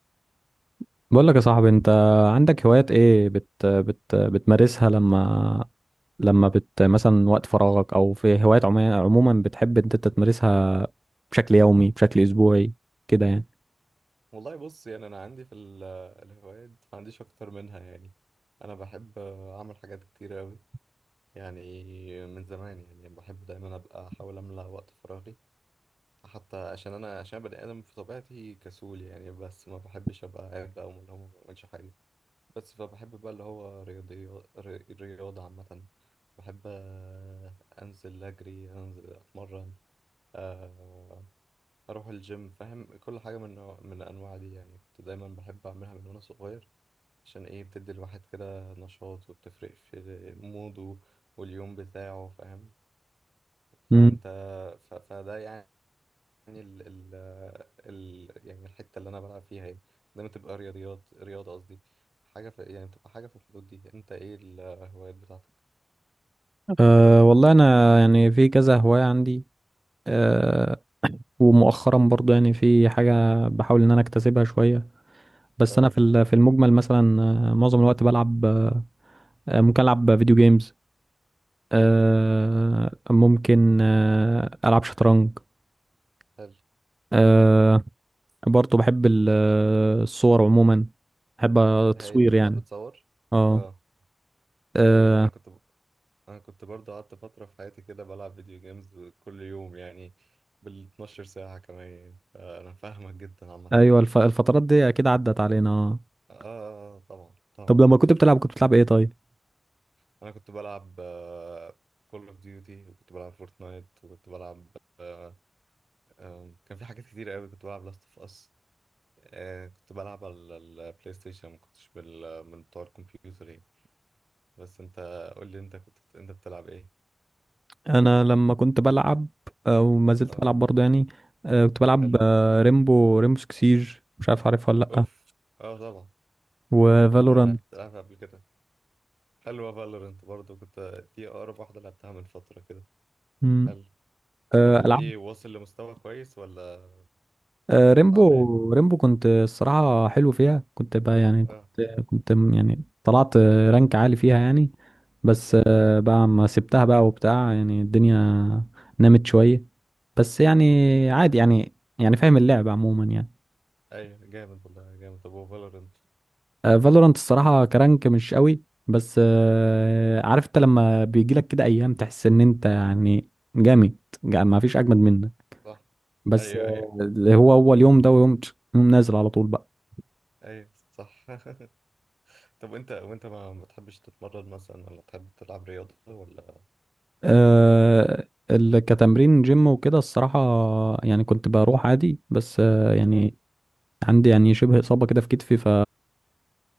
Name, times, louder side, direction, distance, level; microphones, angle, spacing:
voice 1, 1.1-5.6 6.2-10.9 11.3-12.7 13.1-13.4 53.9-54.1 66.7-69.4 70.1-70.8 71.0-74.8 75.6-78.8 79.5-80.7 81.7-85.3 87.1-87.8 88.4-90.9 91.4-92.5 93.3-93.6 94.7-95.3 103.7-106.0 107.7-109.1 127.9-129.3 129.6-131.1 131.4-134.9 136.7-137.6 143.4-143.7 144.5-145.1 147.7-151.5 151.8-154.7 155.2-158.6 159.0-159.6 160.2-161.7 162.0-163.3 166.6-168.6 168.9-173.2 173.5-173.9 174.2-175.3 176.3-179.6 187.2-193.3 194.0-195.8, right 2 dB, 35° right, 0.8 m, -18 dB
voice 2, 14.3-18.1 18.6-20.6 21.3-25.4 26.2-31.9 32.6-35.9 36.4-39.8 40.3-41.3 41.9-46.7 47.2-52.7 53.9-55.7 56.5-59.8 60.1-61.8 62.3-65.4 75.7-76.2 81.8-82.0 86.4-86.6 92.0-93.0 93.5-93.8 94.9-95.6 96.3-100.4 100.6-103.7 106.3-107.8 110.2-111.8 112.1-114.7 115.0-115.4 116.2-118.5 119.2-123.6 124.6-125.8 126.1-126.9 130.3-130.5 132.0-132.2 134.9-135.2 135.6-136.1 137.2-138.4 139.4-142.8 143.7-143.9 144.6-147.1 148.1-148.4 151.5-151.7 155.5-155.7 161.4-161.6 163.9-165.9 175.6-175.8 176.4-176.9 180.4-180.7 181.0-181.7 182.3-186.6 193.1-193.3, right 4 dB, 90° right, 3.3 m, -43 dB
wide cardioid pair, 80°, 0 cm